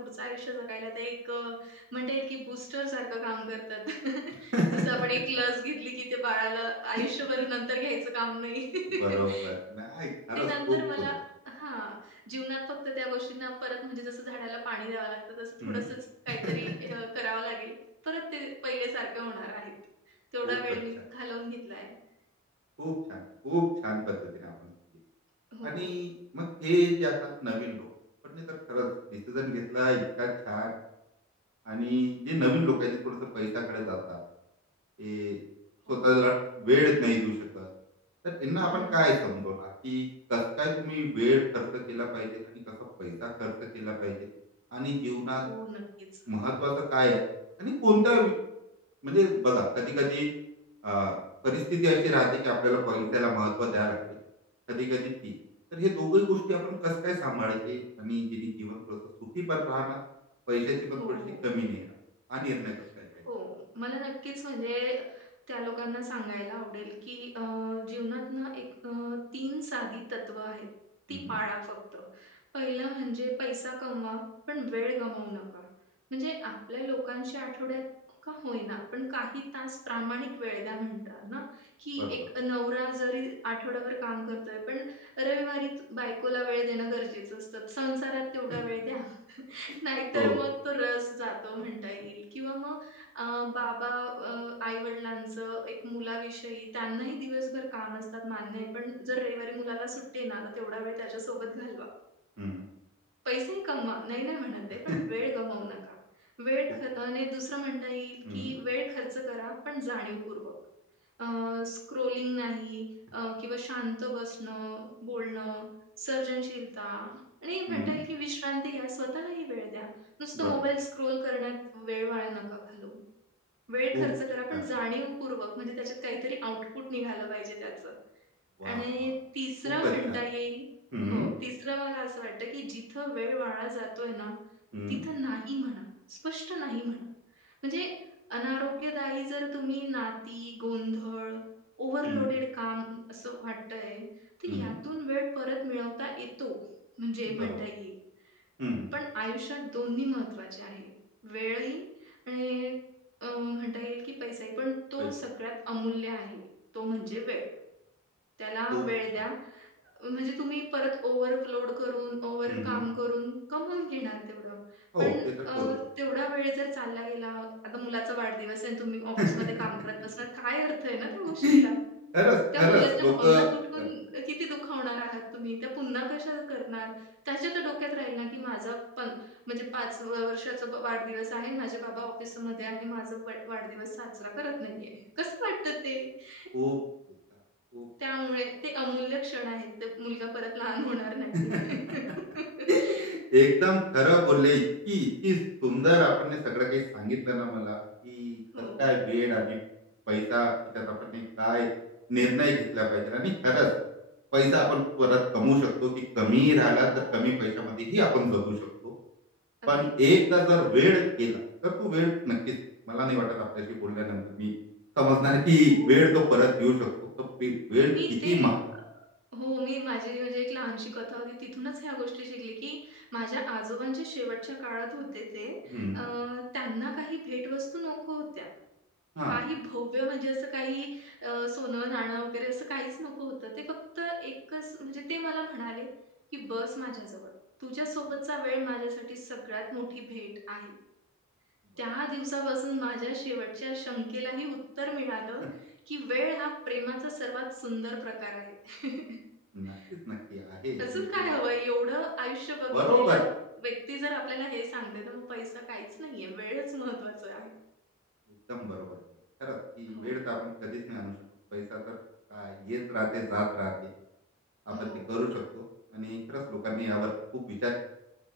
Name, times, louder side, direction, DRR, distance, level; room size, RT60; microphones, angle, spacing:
voice 1, 0.0-9.5 10.3-11.1 11.5-16.0 16.3-17.7 18.0-19.7 20.3-21.9 25.5-25.9 32.6-32.8 35.9-36.1 38.6-38.9 45.4-46.1 52.9-53.2 61.0-61.5 63.3-70.7 71.1-74.2 74.5-75.7 76.1-77.8 78.2-101.9 103.3-106.0 106.4-110.5 111.2-112.9 113.1-115.7 116.0-119.9 120.2-123.0 123.7-127.9 128.6-130.7 131.0-134.4 134.9-135.8 136.1-137.0 137.4-137.9 138.3-141.4 141.8-144.1 144.4-146.6 147.0-148.0 148.9-150.9 151.2-152.8 153.2-156.4 156.7-157.4 158.4-159.7 160.0-171.8 172.5-184.9 185.2-186.5 188.0-193.2 194.0-194.2 198.5-198.9 206.7-207.2 209.6-209.7 215.7-216.1 217.9-218.5 219.3-228.5 229.3-235.9 236.3-237.3 237.6-240.7 241.8-245.4 245.9-249.0 249.6-249.9 250.8-253.3 253.6-257.5 259.9-260.1 264.7-265.0, equal, 80° right, -1 dB, 1.9 m, -34 dB
voice 2, 4.5-4.8 9.0-10.8 15.6-15.8 16.4-16.7 20.4-20.6 22.8-24.1 24.4-24.7 25.6-27.8 28.3-28.4 28.7-28.9 29.3-30.7 31.7-34.2 35.0-35.4 35.9-37.7 38.2-42.3 43.0-43.5 43.7-44.1 44.7-45.4 46.3-47.2 47.6-48.3 49.0-50.3 50.8-51.2 51.4-53.9 54.7-55.3 55.7-59.0 59.3-60.0 60.5-61.2 61.4-61.8 62.3-63.0 71.1-71.3 82.0-82.1 90.1-90.3 102.4-102.6 104.9-105.0 108.3-108.5 117.7-117.9 120.4-120.5 123.9-124.1 124.5-124.6 128.6-128.8 129.6-129.9 130.9-131.3 134.7-135.0 142.1-142.2 144.5-144.7 147.4-147.5 148.6-148.9 155.0-155.1 158.7-158.8 162.5-162.8 164.9-165.1 165.5-165.6 169.2-169.4 171.4-171.6 172.1-173.4 186.5-186.8 187.7-187.9 191.5-191.6 192.7-197.8 198.0-198.4 198.8-199.5 200.1-201.7 202.1-203.7 204.3-205.9 206.1-208.5 208.8-208.9 209.7-212.3 212.9-214.5 215.0-216.9 217.4-217.9 218.2-218.6 225.7-226.0 229.2-229.4 249.5-249.7 250.1-250.8 252.7-253.2 258.5-258.8 259.4-261.1 261.5-261.8 262.3-263.7 264.8-265.6 265.9-267.1 267.6-267.7, left 1 dB, 65° right, -4 dB, 1.1 m, -26 dB
7.0 x 3.8 x 5.2 m, 0.83 s
head